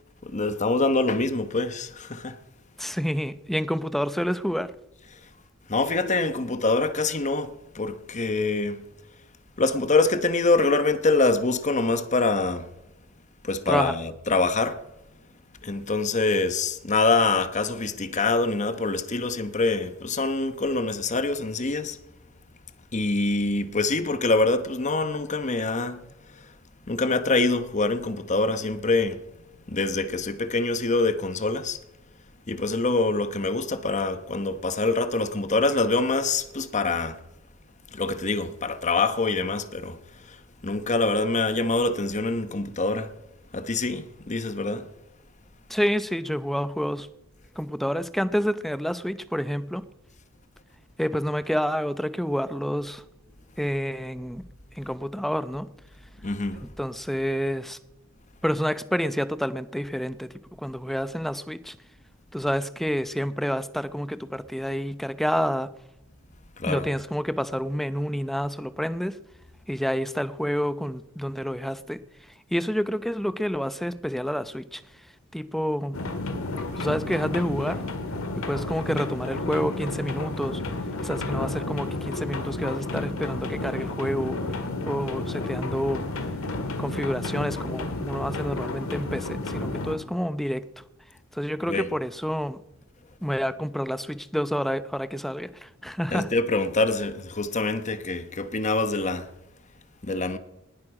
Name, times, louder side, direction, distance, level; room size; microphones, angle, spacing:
voice 1, 0.2-2.4 5.1-5.2 5.7-8.8 9.6-12.7 13.4-14.8 15.6-22.0 22.9-26.0 26.4-26.5 26.9-29.2 29.7-31.8 32.5-37.2 37.9-40.0 40.2-40.4 40.6-43.1 43.5-44.9 56.2-56.6 66.6-66.9 91.7-91.9 96.1-99.3 100.0-100.4, left 3 dB, 35° left, 1.0 m, -25 dB
voice 2, 2.8-4.7 13.7-13.9 45.7-47.1 47.6-49.8 51.0-53.0 53.6-54.4 54.8-55.7 56.8-57.8 58.4-60.3 60.6-61.8 62.3-65.7 66.7-69.1 69.7-72.0 72.5-74.8 75.3-76.0 76.8-77.8 78.4-80.6 81.0-84.6 84.9-86.0 86.8-90.6 91.3-92.6 93.2-96.3, equal, ahead, 0.6 m, -28 dB
sound 1, 75.9-90.0, left 2 dB, 90° left, 1.9 m, -31 dB
20.0 x 11.5 x 4.9 m
head